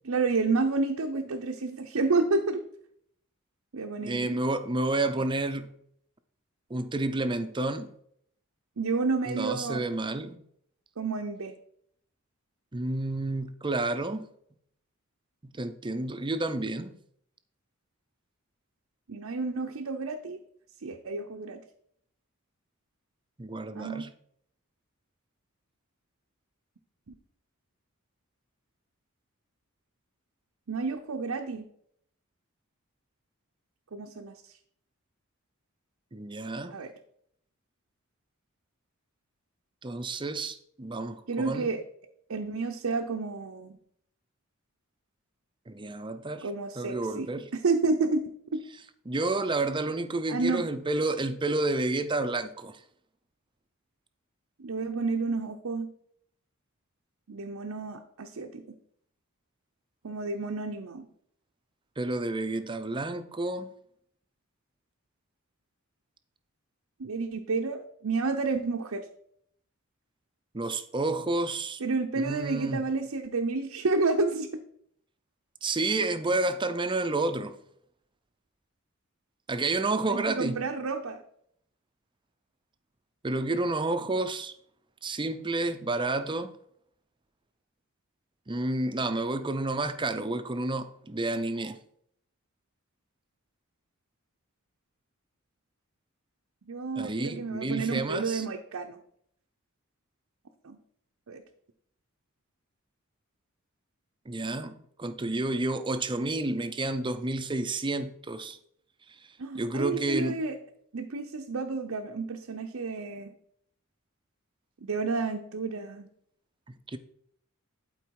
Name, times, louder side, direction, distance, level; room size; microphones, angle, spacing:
voice 1, 0.1-2.6 3.7-4.4 8.8-9.9 11.0-11.5 19.1-20.4 20.8-21.6 23.7-24.0 27.1-27.2 30.7-31.7 33.9-34.5 36.7-36.9 41.3-41.8 42.3-43.8 46.4-48.2 48.5-48.6 50.3-50.6 54.6-55.9 57.3-58.8 60.0-61.1 67.0-69.0 71.8-74.5 80.1-81.2 96.7-99.0 100.6-100.8 101.3-101.4 109.4-110.5 110.9-113.3 114.8-116.1, right 3 dB, 85° right, 0.7 m, -30 dB
voice 2, 4.0-5.7 6.7-7.9 9.3-10.4 12.7-14.3 15.5-16.9 23.4-24.1 36.1-36.8 39.8-41.7 45.7-46.5 46.8-47.5 49.1-52.8 62.0-63.7 70.5-71.8 72.2-72.9 75.6-77.5 79.5-80.6 83.2-84.5 85.0-86.5 88.5-91.8 97.0-98.4 104.3-108.6 109.5-110.4 116.9-117.0, right 2 dB, 25° right, 0.6 m, -30 dB
11.5 x 4.7 x 4.7 m
head